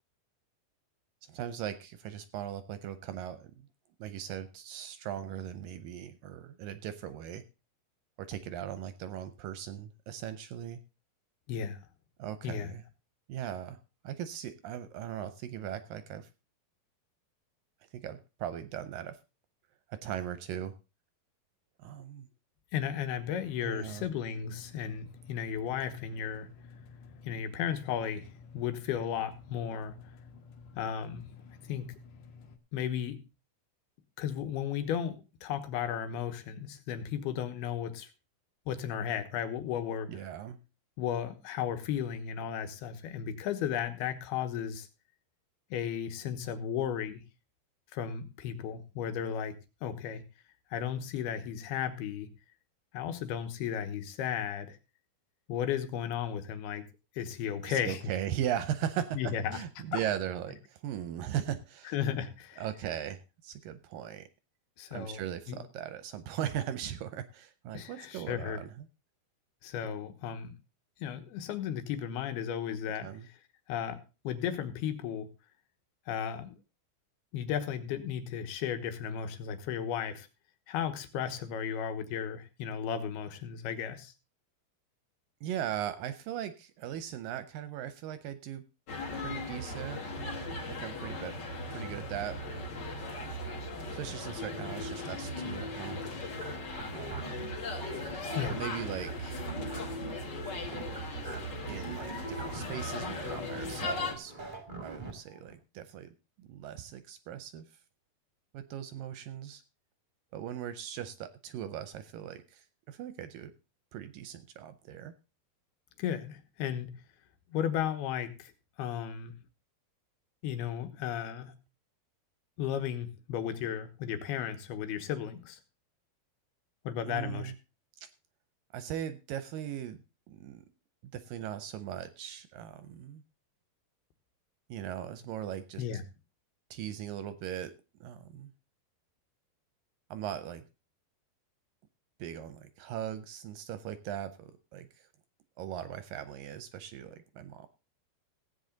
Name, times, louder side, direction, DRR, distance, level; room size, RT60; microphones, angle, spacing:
voice 1, 1.2-3.7 4.0-7.4 8.2-10.8 12.2-12.8 13.3-13.8 14.0-16.3 17.9-19.2 19.9-20.7 21.8-22.3 23.6-24.1 40.1-40.6 57.6-59.2 59.5-61.9 62.6-64.3 64.9-68.9 73.0-73.3 85.4-88.6 89.1-90.0 90.7-91.4 91.7-92.7 93.2-93.7 93.9-96.0 96.9-97.4 98.5-99.5 101.7-104.5 104.8-107.7 108.5-109.6 110.3-113.5 113.9-115.1 127.1-127.5 128.0-128.1 128.7-130.0 130.3-130.7 131.1-133.2 134.7-135.8 136.7-137.7 138.0-138.5 140.1-140.6 142.2-145.1 145.6-147.7, right 10 dB, 75° right, 11 dB, 2.1 m, -39 dB
voice 2, 11.5-11.8 12.4-12.7 22.7-26.5 27.2-30.0 30.8-31.3 31.7-32.0 32.7-33.2 34.2-38.1 38.7-40.1 41.0-44.9 45.7-47.2 47.9-50.2 50.7-52.3 52.9-54.8 55.5-56.9 57.1-58.0 59.2-59.6 59.9-60.0 61.9-62.6 64.8-65.6 67.7-68.6 69.6-70.5 71.0-73.2 73.7-75.3 76.1-76.5 77.3-80.3 80.7-84.1 98.3-98.6 116.0-117.0 117.5-118.5 118.8-119.4 120.4-121.5 122.6-125.6 126.8-127.5 135.8-136.0, left 9 dB, 75° left, 8 dB, 3.2 m, -34 dB
sound 1, 23.4-32.6, left 5 dB, 60° left, 2.8 m, -52 dB
sound 2, 88.9-104.1, left 2 dB, 45° left, 1.5 m, -38 dB
sound 3, 96.4-105.5, right 3 dB, 30° right, 0.9 m, -44 dB
16.5 x 8.9 x 3.9 m, 0.29 s
omnidirectional pair, 4.6 m